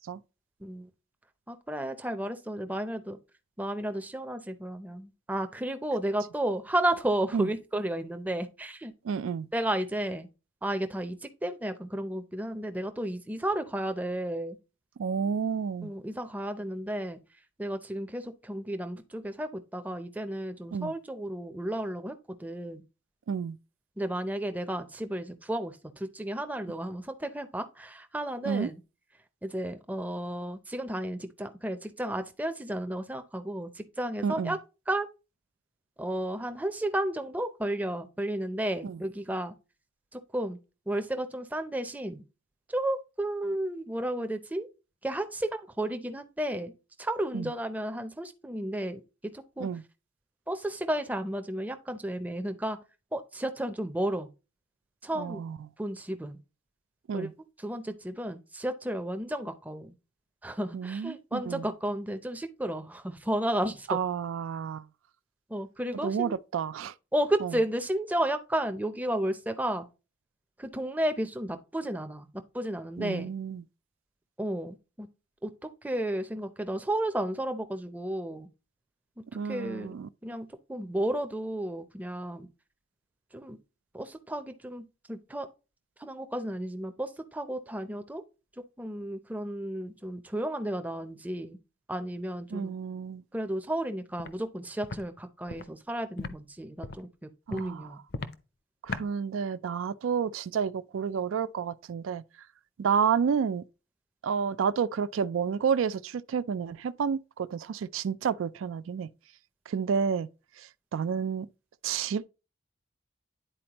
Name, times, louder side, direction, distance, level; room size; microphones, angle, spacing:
voice 1, 1.5-3.2 3.6-8.9 9.5-10.3 10.6-14.6 15.8-17.2 17.6-22.1 22.4-22.8 24.0-28.8 29.4-34.6 34.9-35.1 36.0-39.5 40.1-40.6 40.9-42.2 42.7-44.7 45.0-46.7 47.0-49.0 49.3-49.7 50.5-52.8 53.1-54.3 55.0-55.4 55.8-56.4 57.1-57.3 57.6-59.9 60.4-64.0 65.5-66.3 67.1-69.8 70.6-72.3 72.5-73.3 74.4-75.1 75.4-78.5 79.5-79.9 80.2-82.5 83.3-83.6 83.9-85.5 86.0-88.2 88.8-91.6 91.9-92.7 93.3-97.1 97.5-98.0, right 1 dB, 10° right, 0.5 m, -33 dB
voice 2, 9.0-9.5 15.0-15.9 20.7-20.9 23.3-23.6 28.4-28.7 34.2-34.6 38.8-39.0 47.3-47.5 49.6-49.8 55.2-55.6 57.1-57.3 60.7-61.7 63.9-64.9 66.0-66.9 67.4-67.6 73.0-73.6 79.3-80.1 92.5-93.2 97.5-97.9 98.8-102.2 102.8-103.6 104.2-109.1 109.7-110.3 110.6-111.5 111.8-112.3, right 6 dB, 85° right, 0.3 m, -30 dB
Walk footsteps, 94.2-94.3 94.8-95.0 95.5-95.6 96.2-96.3 96.8-97.0 97.5-97.7 98.1-98.4 98.9-99.0, left 3 dB, 50° left, 0.6 m, -36 dB
10.0 x 4.2 x 2.9 m
head